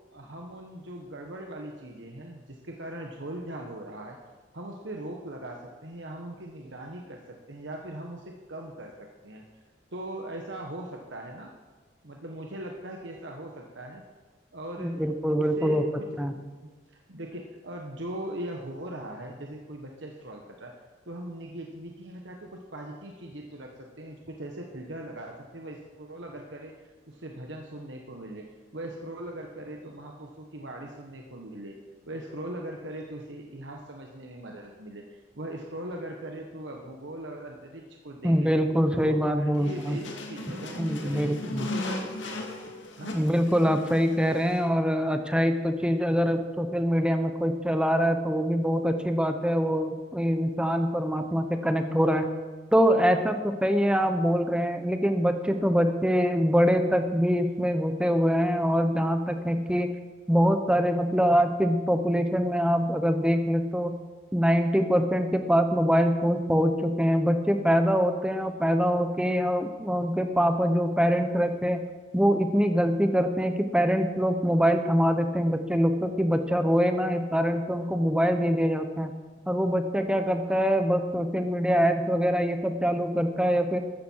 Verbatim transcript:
हम उन जो गड़बड़ वाली चीज़ें हैं, जिसके कारण झोल-झाल हो रहा है, हम उस पे रोक लगा सकते हैं या हम उनकी निगरानी कर सकते हैं या फिर हम उसे कम कर सकते हैं। तो ऐसा हो सकता है ना? मतलब मुझे लगता है कि ऐसा हो सकता है और बिल्कुल, जैसे बिल्कुल हो सकता है। देखिए और जो ये हो रहा है, जैसे कोई बच्चा स्क्रॉल कर रहा है, तो हम नेगेटिविटी हटा के कुछ पॉज़िटिव चीज़ें तो रख सकते हैं, कुछ ऐसे फ़िल्टर लगा सकते हैं, वह स्क्रॉल अगर करे, तो उसे भजन सुनने को मिले। वह स्क्रॉल अगर करे, तो महापुरुषों की वाणी सुनने को मिले। वह स्क्रॉल अगर करे, तो उसे इतिहास समझने में मदद मिले। वह स्क्रॉल अगर करे, तो वह भूगोल और अंतरिक्ष को देखे। बिल्कुल सही तो बात बोल ये रहे हैं ये सब चीज़ें हैं, आप। बिल्कुल। है ना? बिल्कुल आप सही कह रहे हैं। और अच्छा एक तो चीज अगर सोशल मीडिया में कोई चला रहा है तो वो भी बहुत अच्छी बात है, वो कोई इंसान परमात्मा से कनेक्ट हो रहा है, तो ऐसा तो सही है आप बोल रहे हैं। लेकिन बच्चे तो बच्चे, बड़े तक भी इसमें घुसे हुए हैं। और जहाँ तक है कि बहुत सारे मतलब आज की पॉपुलेशन में आप अगर देख ले तो नाइन्टी परसेंट के पास मोबाइल फोन पहुंच चुके हैं। बच्चे पैदा होते हैं और पैदा होके और उनके पापा जो पेरेंट्स रहते हैं वो इतनी गलती करते हैं कि पेरेंट्स लोग मोबाइल थमा देते हैं बच्चे लोग को कि बच्चा रोए ना, इस कारण से उनको मोबाइल दे दिया जाता है। और वो बच्चा क्या करता है, बस सोशल मीडिया ऐप्स वगैरह ये सब चालू करता है या फिर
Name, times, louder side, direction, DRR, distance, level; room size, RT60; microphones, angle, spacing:
voice 1, 0.1-4.2 4.5-8.9 9.2-9.4 9.9-11.5 12.0-14.0 14.5-14.9 15.3-16.0 16.3-20.7 21.1-28.4 28.7-31.8 32.1-38.5 38.9-43.2, right 1 dB, 75° right, 1 dB, 1.5 m, -40 dB
voice 2, 14.8-15.8 16.2-16.3 38.2-40.0 40.8-41.7 43.1-52.3 52.7-59.9 60.3-63.9 64.3-71.8 72.1-79.1 79.5-83.8, equal, 5° right, 7 dB, 0.9 m, -24 dB
sound 1, 39.5-44.7, left 2 dB, 85° left, 2.0 m, -37 dB
14.5 x 13.0 x 4.7 m, 1.3 s
head